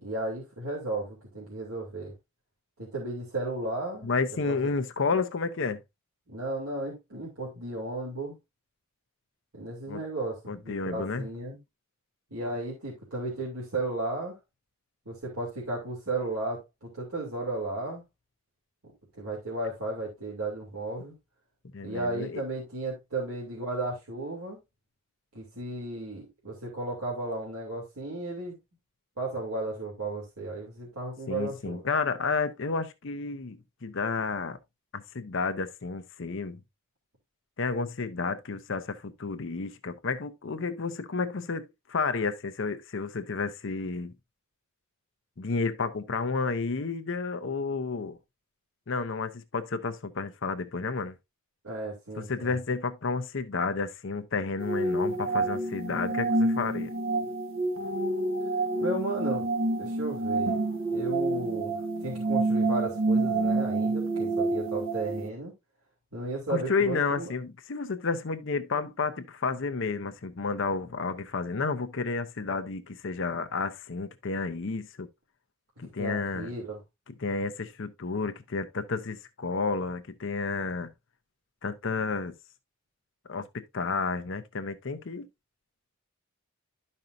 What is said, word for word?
E aí resolve o que tem que resolver. Tem também de celular, Mas que é sim, pra em você. escolas, como é que é? Não, não, em, em ponto de ônibus, e nesses O, o negócios de ônibus, né? pracinha. E aí, tipo, também tem do celular. Você pode ficar com o celular por tantas horas lá. Que vai ter Wi-Fi, vai ter dado móvel. E Beleza. aí E- também tinha também de guarda-chuva, que se você colocava lá um negocinho, ele passava o guarda-chuva para você. Aí você tava com o Sim, sim. guarda-chuva. Cara, ah, eu acho que, que dá a cidade assim em si. Tem alguma cidade que você acha futurística? Como é que, o que que você, como é que você faria assim, se, eu- se você tivesse dinheiro para comprar uma ilha ou... Não, não, mas isso pode ser outro assunto pra gente falar depois, né, mano? É, Se sim, você tivesse sim. dinheiro para comprar uma cidade, assim, um terreno enorme para fazer uma cidade, o que é que você faria? Meu mano, deixa eu ver. Eu tinha que construir várias coisas, né, ainda, porque só tinha tal terreno. Não ia saber Construir como é não, que. assim, se você tivesse muito dinheiro para, tipo, fazer mesmo, assim, mandar o- alguém fazer. Não, vou querer a cidade que seja assim, que tenha isso, que Que tem tenha, aquilo. que tenha essa estrutura, que tenha tantas escolas, que tenha tantas hospitais, né? Que também tem que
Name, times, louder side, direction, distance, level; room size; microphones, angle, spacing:
voice 1, 0.0-2.1 2.8-4.1 4.4-4.6 6.3-8.3 9.5-11.6 12.3-14.4 15.1-18.0 19.2-21.1 21.8-24.6 25.3-28.6 29.2-31.8 51.6-52.6 58.8-59.5 59.8-60.6 60.9-61.8 62.0-65.5 66.1-67.3 75.8-76.8, right 2 dB, 85° right, 2.8 m, -34 dB
voice 2, 4.0-5.8 9.9-10.0 10.5-11.2 21.7-22.4 31.3-34.6 34.9-36.6 37.6-44.1 45.4-48.2 48.9-51.1 52.2-56.9 66.5-75.1 75.8-76.5 77.2-80.9 81.6-82.3 83.3-85.3, left 4 dB, 60° left, 0.7 m, -31 dB
sound 1, 54.6-65.3, right 2 dB, 65° right, 1.1 m, -28 dB
12.0 x 5.4 x 2.6 m
head